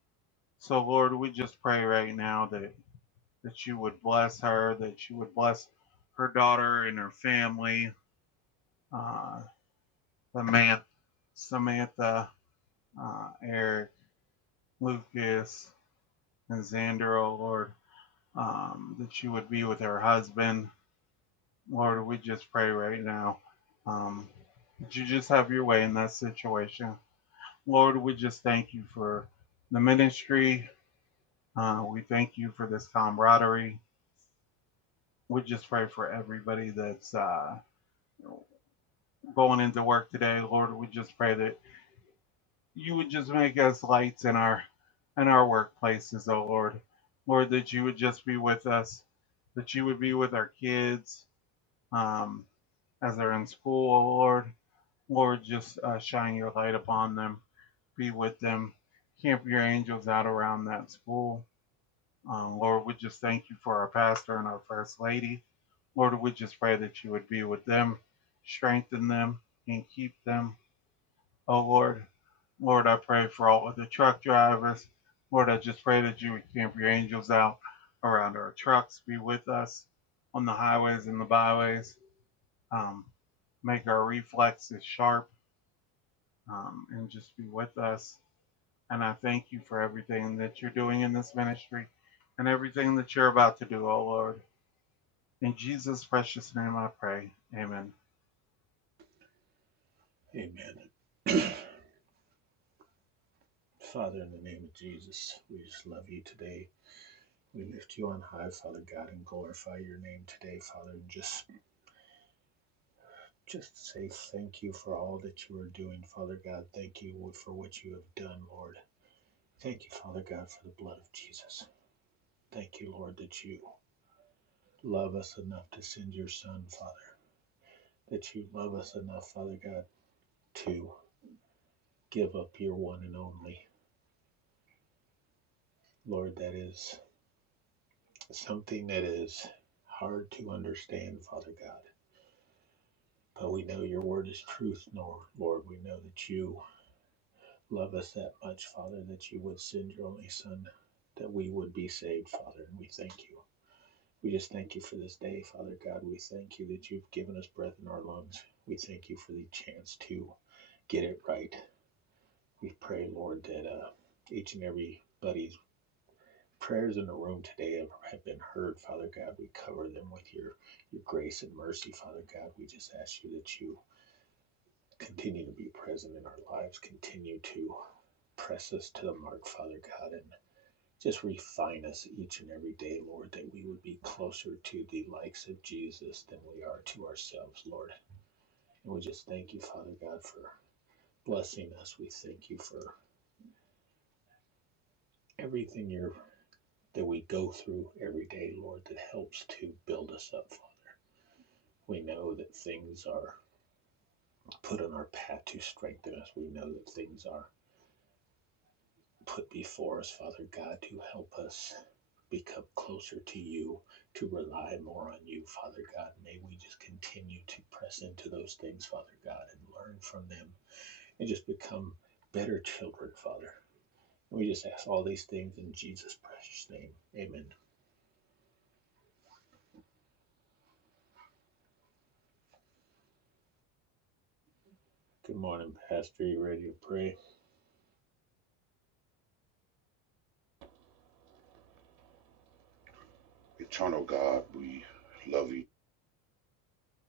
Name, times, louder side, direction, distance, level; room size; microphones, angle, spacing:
voice 1, 0.6-2.7 3.5-5.6 6.2-7.9 8.9-9.5 10.3-10.8 11.4-12.3 13.0-13.9 14.8-15.7 16.5-17.7 18.3-20.7 21.7-23.4 23.9-24.3 24.8-27.0 27.4-29.2 29.7-30.7 31.6-33.8 35.3-37.6 38.2-38.4 39.2-41.5 42.8-44.7 45.2-46.8 47.3-49.0 49.6-51.2 51.9-52.4 53.0-54.5 55.1-57.4 58.0-58.7 59.2-61.4 62.2-65.4 66.0-68.0 68.5-69.4 69.7-70.5 71.5-72.1 72.6-74.8 75.3-77.8 78.0-79.8 80.3-81.9 82.7-83.0 83.6-85.2 86.5-88.1 88.9-91.8 92.4-94.3 95.4-97.9, left 7 dB, 55° left, 0.7 m, -29 dB
voice 2, 100.3-100.9 101.3-101.9 103.8-107.2 107.5-111.6 112.1-112.2 113.0-118.8 119.6-121.7 122.5-123.7 124.8-127.1 127.7-127.8 128.1-129.8 130.5-131.4 132.1-133.6 136.0-137.0 138.3-139.6 139.9-141.8 143.4-146.8 147.4-150.7 151.2-153.4 154.2-161.7 162.6-163.9 164.3-165.6 166.6-173.7 175.0-176.7 177.0-177.9 178.4-180.3 181.0-188.0 188.8-190.6 191.3-193.0 195.4-196.3 196.9-200.4 200.9-201.0 201.9-203.4 204.6-207.5 209.3-211.8 212.3-221.9 222.3-223.6 224.3-227.5 231.2-231.3 235.2-237.3, right 6 dB, 25° right, 0.7 m, -40 dB
voice 3, 243.7-244.9 245.2-245.6, right 10 dB, 50° right, 0.9 m, -33 dB
2.8 x 2.7 x 2.4 m
cardioid pair, 170°, 42 cm